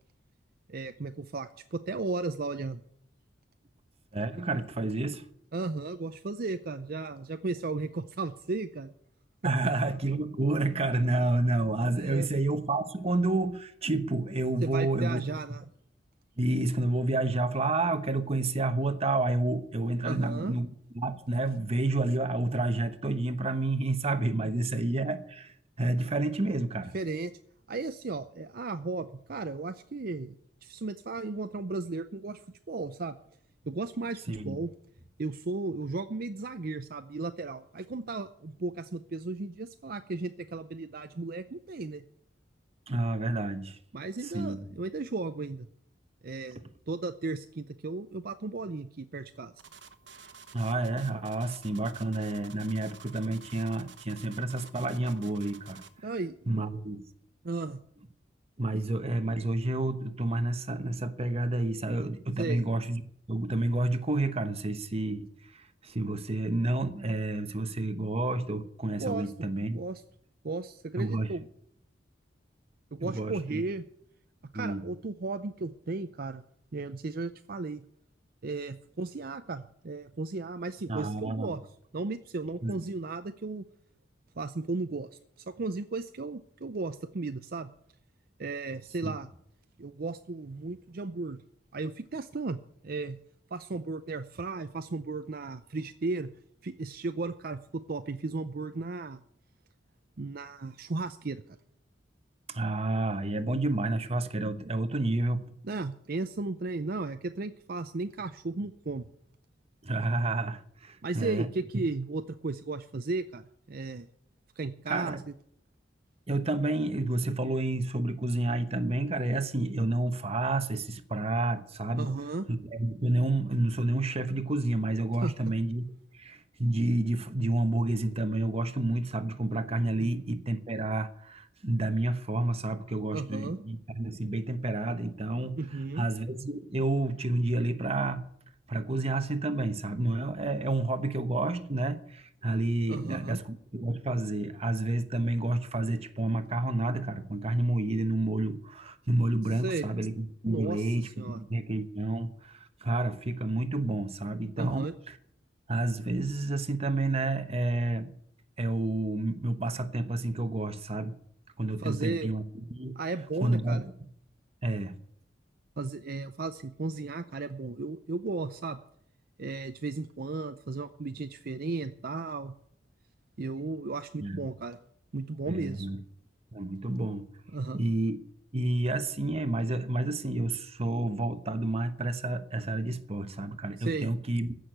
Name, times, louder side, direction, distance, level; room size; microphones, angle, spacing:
voice 1, 0.7-2.8 5.5-8.9 9.4-9.5 11.9-12.3 14.6-15.6 20.0-20.6 24.4-24.8 26.9-27.3 27.7-30.3 30.6-32.4 32.7-33.2 33.7-34.7 35.2-42.0 43.9-45.7 46.2-46.6 46.9-49.5 56.0-56.3 57.4-57.8 58.7-58.8 62.4-62.7 69.0-69.3 69.7-70.0 70.4-71.4 72.9-73.8 74.5-76.4 76.7-77.8 78.4-81.6 81.9-83.6 84.4-85.1 85.5-87.7 88.4-89.3 89.8-91.4 91.7-92.6 92.8-93.2 93.5-96.3 96.6-99.2 100.2-101.4 105.6-109.1 111.0-114.1 114.6-115.2 122.0-122.5 125.2-125.3 130.0-130.4 133.1-133.6 135.5-136.1 142.9-143.4 149.6-149.9 150.4-151.4 154.6-154.9 161.8-162.3 163.0-163.9 165.8-168.8 169.4-172.5 173.4-174.8 175.1-175.9 177.5-177.8 183.8-184.1, right 3 dB, 55° right, 0.6 m, -35 dB
voice 2, 4.1-5.2 9.4-15.2 16.4-20.7 20.9-26.9 34.3-34.6 42.9-43.8 44.2-44.6 50.5-55.8 56.5-57.0 58.6-63.0 63.3-65.3 65.5-69.8 71.0-71.3 73.0-73.6 74.5-74.8 80.9-81.5 82.6-82.8 89.0-89.1 102.5-105.4 109.8-111.5 114.9-115.2 116.3-122.1 122.5-125.9 126.2-135.6 136.0-138.3 138.7-155.2 155.7-158.1 158.6-161.1 161.6-163.0 163.4-163.9 164.6-164.9 174.2-174.4 175.5-176.0 176.5-177.3 177.7-178.2 178.5-184.5, right 2 dB, 35° right, 1.1 m, -30 dB
sound 1, 49.6-56.0, right 6 dB, 80° right, 1.1 m, -51 dB
15.5 x 6.5 x 9.2 m
head